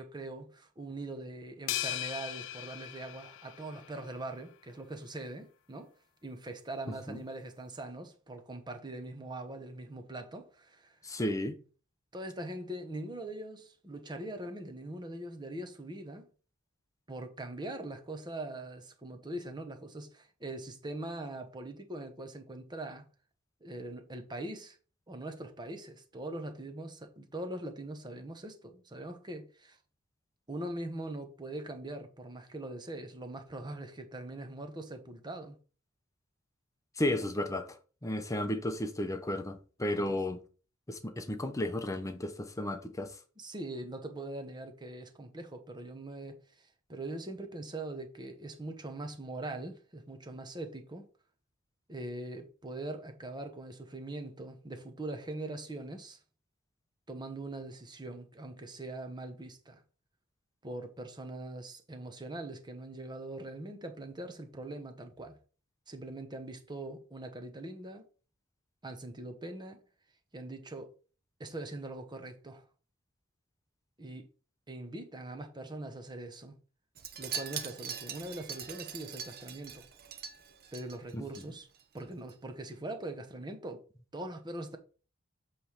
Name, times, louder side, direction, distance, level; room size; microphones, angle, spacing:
voice 1, 0.0-5.9 6.2-11.0 12.1-16.3 17.1-23.0 23.6-24.8 25.1-29.8 30.5-35.6 39.9-40.2 43.4-51.1 51.9-56.2 57.1-59.8 60.6-65.4 65.9-68.0 68.8-69.8 70.3-70.9 71.4-72.6 74.0-74.3 74.7-76.5 77.2-79.9 80.7-81.7 81.9-83.8 84.1-84.8, right 2 dB, 20° right, 1.0 m, -42 dB
sound 1, 1.7-4.2, left 13 dB, 65° left, 0.4 m, -38 dB
voice 2, 11.0-11.5 37.0-37.8 38.0-40.4 40.9-43.1 81.1-81.2, left 1 dB, 15° left, 0.8 m, -33 dB
Wind chime, 77.0-81.4 81.7-82.0 82.3-82.4, right 7 dB, 50° right, 0.9 m, -42 dB
7.8 x 3.3 x 4.5 m
head